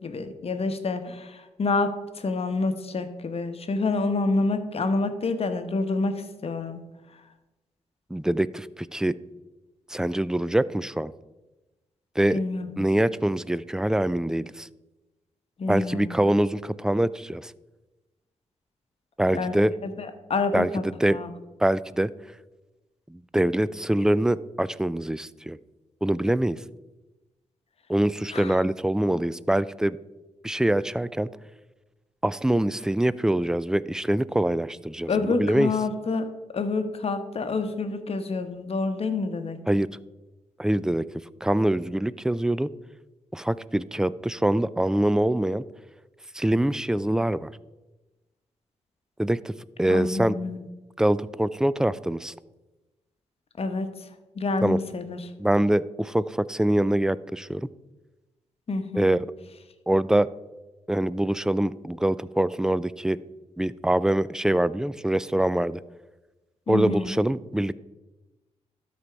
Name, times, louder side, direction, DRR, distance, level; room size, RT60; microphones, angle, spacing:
voice 1, 0.0-6.1 6.4-6.8 12.3-12.9 15.6-16.1 19.3-19.5 19.8-20.8 21.1-21.3 28.3-28.6 35.1-36.3 36.5-39.6 49.9-50.6 53.6-53.9 54.3-55.3 58.7-59.1 66.7-67.1, left 3 dB, 50° left, 8 dB, 1.0 m, -28 dB
voice 2, 8.1-9.1 9.9-11.1 12.2-12.4 12.8-14.7 15.7-17.5 19.2-19.7 20.5-21.2 21.6-22.1 23.1-25.6 26.0-26.6 27.9-30.0 30.4-31.3 32.2-35.7 39.7-39.9 40.6-41.0 41.4-42.7 43.3-45.6 46.3-47.5 49.2-49.5 49.8-50.4 51.0-52.3 54.6-54.8 55.4-57.7 58.9-59.3 59.9-60.3 60.9-63.2 63.6-65.8 66.7-67.7, right 1 dB, 5° right, 18 dB, 0.3 m, -24 dB
12.5 x 4.3 x 4.6 m, 1.1 s
cardioid pair, 55°, 13 cm